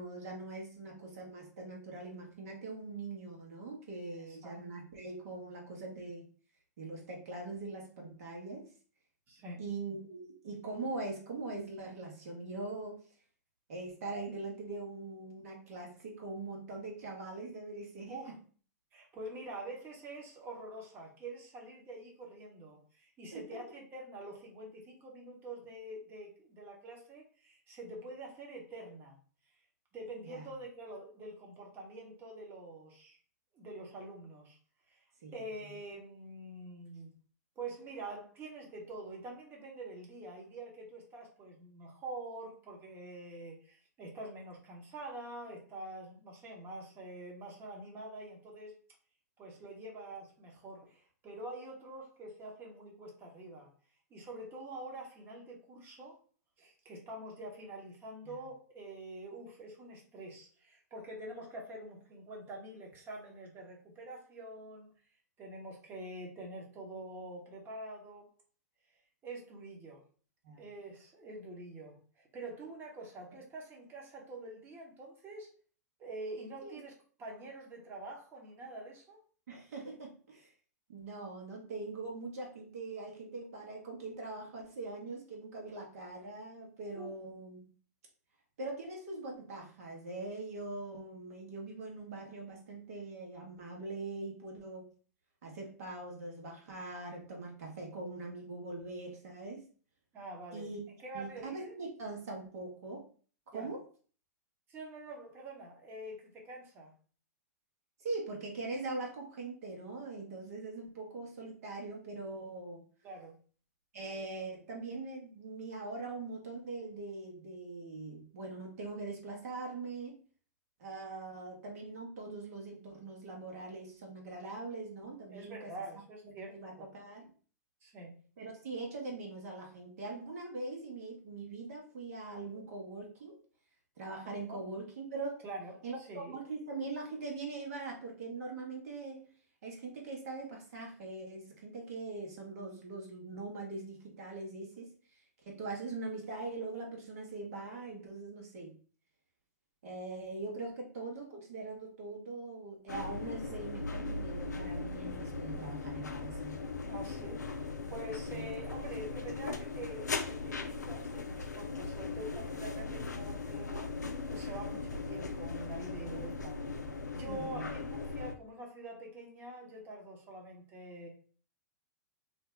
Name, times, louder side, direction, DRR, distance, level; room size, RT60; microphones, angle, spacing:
voice 1, 0.0-6.3 6.8-8.7 9.6-13.0 13.7-18.1 23.3-23.4 30.2-30.5 35.2-35.4 58.2-58.4 70.4-70.6 76.6-76.8 79.5-80.5 80.9-87.7 88.6-94.8 95.4-99.6 100.5-100.8 101.1-103.0 103.5-103.8 108.0-112.8 113.9-120.2 120.8-125.7 126.5-127.3 128.4-133.4 134.0-135.4 135.8-139.3 139.6-144.9 145.5-148.7 149.8-156.6 158.3-158.5 167.3-167.6, right 3 dB, 60° right, 0 dB, 1.1 m, -42 dB
voice 2, 9.3-9.7 18.1-18.3 18.9-29.2 29.9-33.2 33.5-34.6 34.9-35.0 35.3-37.1 37.6-48.8 49.4-53.7 54.1-56.2 56.6-64.9 65.4-68.3 69.2-70.0 70.6-75.5 76.0-79.2 86.9-87.1 100.1-101.8 103.5-103.7 104.7-106.9 113.0-113.4 125.3-126.6 127.8-128.1 134.5-134.6 135.4-136.4 156.9-164.0 164.3-166.6 167.1-171.1, right 1 dB, 25° right, -1 dB, 0.9 m, -46 dB
sound 1, 152.9-168.3, left 3 dB, 85° left, 0.4 m, -39 dB
2.7 x 2.1 x 3.3 m, 0.41 s
figure-of-eight pair, 110°, 9 cm